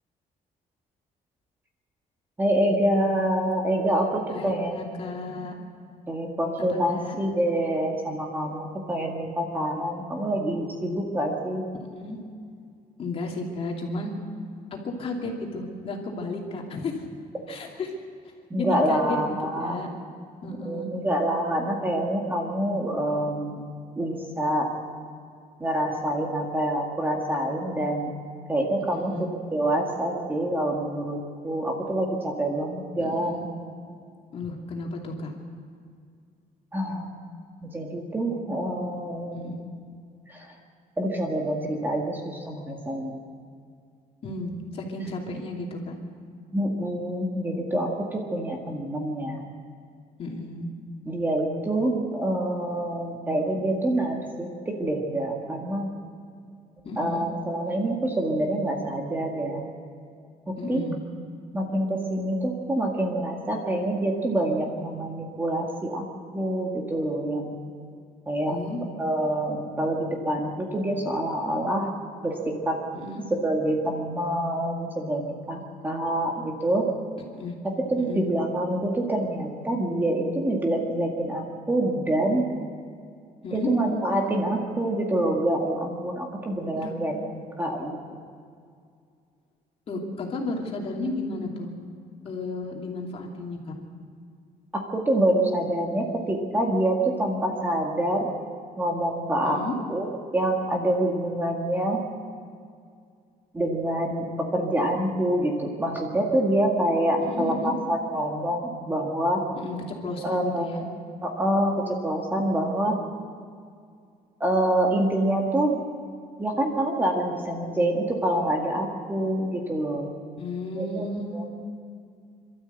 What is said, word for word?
Hai Ega, Ega aku tuh pengen Halo Kak, pengen apa konsultasi Kak? deh sama kamu. Aku pengen minta saran. Kamu lagi sibuk gak sih? Mm-mm. Enggak sih Kak, cuman aku kaget gitu, nggak kebalik Kak. Jadi Enggak kaget gitu lah. Kak. Mm, Mm-mm. Enggak lah, karena kayaknya kamu em, bisa ngerasain apa yang aku rasain dan kayaknya kamu Mm-mm. cukup dewasa sih kalau menurutku. Aku tuh lagi capek banget, Ga. Mm-mm. Aduh, kenapa tuh Kak? Jadi tuh, em, Mm-mm. aduh sampai mau cerita aja susah rasanya. Mm, Saking capeknya gitu Kak. Mm-mm. Jadi tuh aku tuh punya temen ya. Mm-mm. Dia itu eh, kayaknya dia tuh narsistik deh gak? Karena eh, Mm-mm. selama ini aku sebenarnya nggak sadar ya. Tapi Mm-mm. makin kesini tuh aku makin ngerasa kayaknya dia tuh banyak memanipulasi aku gitu loh. Yang kayak Oh. eh, kalau di depanku tuh dia seolah-olah bersikap Mm-mm. sebagai teman, sebagai kakak gitu. Mm-mm. Tapi terus di Mm-mm. belakangku tuh ternyata dia itu ngejelek-jelekin aku dan dia tuh Mm-mm. manfaatin aku gitu loh gak, ya ampun aku tuh beneran Aduh, gak nyangka gitu. tuh Kakak baru sadarnya gimana tuh? Eh, dimanfaatinnya Kak. Aku tuh baru sadarnya ketika dia tuh tanpa sadar ngomong ke Mm-mm. aku yang ada hubungannya dengan pekerjaanku gitu. Maksudnya tuh dia kayak Mm-mm. Mm-mm. kelepasan ngomong bahwa Mm-mm. Keceplosan eh gitu ya. eh, eh, keceplosan bahwa eh, intinya tuh ya kan kamu nggak akan bisa ngerjain itu kalau nggak ada aku gitu loh. Iya, Hmm.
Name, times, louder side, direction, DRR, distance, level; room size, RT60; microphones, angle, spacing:
voice 1, 2.4-5.2 6.1-11.6 18.5-19.8 20.4-23.7 24.0-24.7 25.6-28.1 28.5-31.2 31.4-33.3 36.7-37.2 37.6-39.6 40.3-40.5 41.0-43.3 46.5-49.4 51.1-55.9 57.0-59.7 60.5-60.9 61.5-66.1 66.3-67.6 68.3-68.6 69.0-71.9 72.2-72.8 73.3-76.9 77.6-82.5 83.5-88.0 94.7-98.3 98.8-99.6 99.9-102.0 103.5-104.3 104.5-109.4 110.2-110.8 111.2-113.0 114.4-115.8 116.4-120.1 120.7-121.1 121.3-121.5, right 1 dB, 15° right, 0 dB, 1.8 m, -26 dB
voice 2, 4.3-5.5 6.6-7.2 11.9-12.2 13.0-14.1 14.7-17.0 17.5-18.0 18.6-19.2 19.6-19.9 20.4-20.9 28.8-29.3 33.0-33.4 34.3-35.3 39.3-39.7 44.2-45.9 50.2-50.7 56.8-57.3 60.6-61.0 68.5-68.8 72.9-73.2 77.4-77.6 78.0-78.3 83.4-83.7 86.8-86.9 89.9-91.7 92.2-93.6 99.4-99.8 107.2-107.7 109.6-110.8 120.4-121.5, left 2 dB, 40° left, 0 dB, 2.8 m, -33 dB
27.0 x 13.0 x 8.1 m, 2.2 s
cardioid pair, 180°, 16 cm